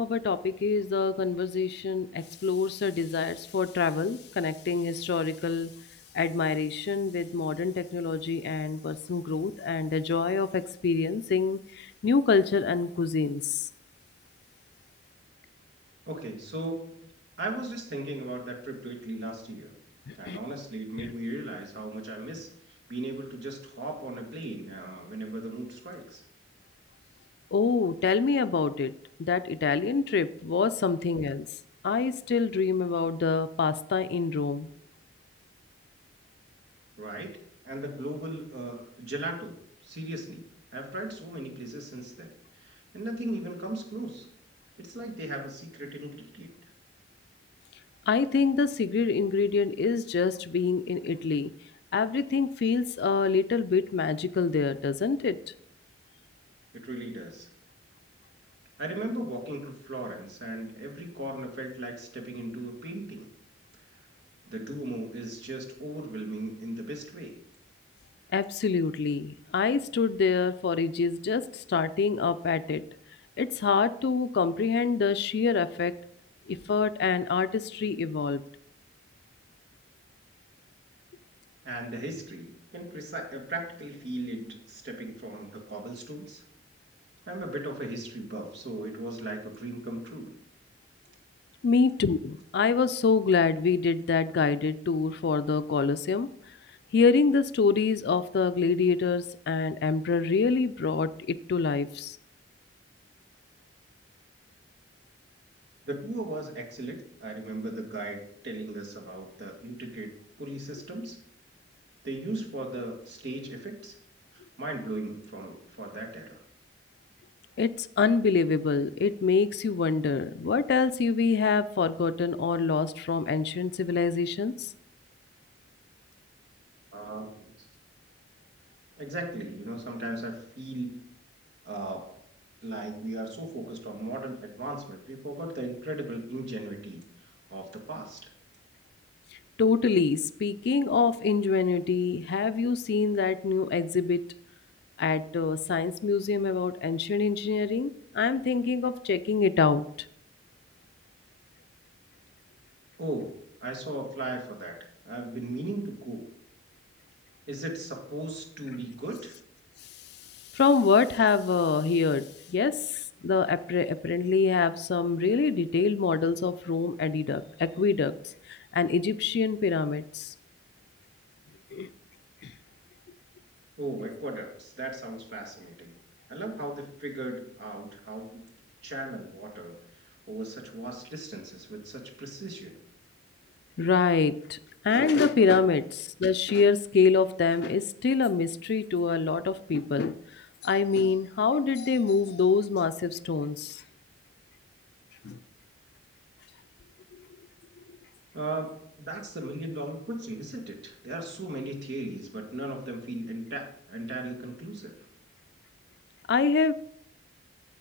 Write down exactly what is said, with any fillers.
Our topic is the conversation explores the desires for travel, connecting historical admiration with modern technology and personal growth, and the joy of experiencing new culture and cuisines. Okay, so I was just thinking about that trip to Italy last year, and honestly, it made me realize how much I miss being able to just hop on a plane uh, whenever the mood strikes. Oh, tell me about it. That Italian trip was something else. I still dream about the pasta in Rome. Right? And the global uh, gelato. Seriously, I've tried so many places since then, and nothing even comes close. It's like they have a secret ingredient. I think the secret ingredient is just being in Italy. Everything feels a little bit magical there, doesn't it? It really does. I remember walking through Florence, and every corner felt like stepping into a painting. The Duomo is just overwhelming in the best way. Absolutely. I stood there for ages just starting up at it. It's hard to comprehend the sheer effect, effort, and artistry evolved. And the history, you can preci- uh, practically feel it stepping from the cobblestones. I'm a bit of a history buff, so it was like a dream come true. Me too. I was so glad we did that guided tour for the Colosseum. Hearing the stories of the gladiators and emperor really brought it to life. The tour was excellent. I remember the guide telling us about the intricate pulley systems they used for the stage effects. Mind blowing from for that era. It's unbelievable. It makes you wonder what else you we have forgotten or lost from ancient civilizations. Uh, exactly. You know, sometimes I feel uh, like we are so focused on modern advancement, we forgot the incredible ingenuity of the past. Totally. Speaking of ingenuity, have you seen that new exhibit at uh, Science Museum about ancient engineering? I'm thinking of checking it out. Oh, I saw a flyer for that. I've been meaning to go. Is it supposed to be good? From what have uh, heard, yes, the appar- apparently have some really detailed models of Rome aqueduct, aqueducts and Egyptian pyramids. Oh, aqueducts. That sounds fascinating. I love how they figured out how to channel water over such vast distances with such precision. Right, and the pyramids, the sheer scale of them is still a mystery to a lot of people. I mean, how did they move those massive stones? Uh, that's the million dollar question, isn't it? There are so many theories, but none of them feel enta- entirely conclusive. I have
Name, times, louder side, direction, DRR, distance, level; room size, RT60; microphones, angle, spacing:
voice 1, 0.0-5.7 6.1-13.6 20.1-20.4 27.5-28.9 29.2-31.5 31.8-34.7 48.1-51.5 51.9-55.4 68.3-72.8 73.4-75.9 76.5-78.4 91.6-96.3 96.9-102.2 117.6-124.7 139.6-144.2 145.0-149.8 160.5-162.7 163.2-168.1 168.5-170.3 171.7-171.9 172.4-172.5 183.8-184.6 184.8-190.1 190.6-193.8 195.2-195.4 206.3-206.7, left 5 dB, 65° left, 12 dB, 0.4 m, -26 dB
voice 2, 16.1-17.1 17.4-19.8 20.2-22.5 22.9-26.2 37.0-37.3 37.6-39.6 39.8-40.4 40.7-44.3 44.8-46.6 56.7-57.5 58.8-63.3 64.5-67.4 81.6-86.4 87.3-90.4 105.9-111.2 112.0-114.0 114.3-116.4 126.9-127.5 129.0-131.0 131.6-132.2 132.6-138.3 153.0-153.3 153.6-156.3 157.5-159.4 173.8-176.0 176.3-178.4 178.8-179.8 180.3-182.8 198.3-204.9, right 1 dB, 70° right, 1 dB, 1.9 m, -37 dB
9.9 x 7.5 x 3.8 m, 0.68 s
head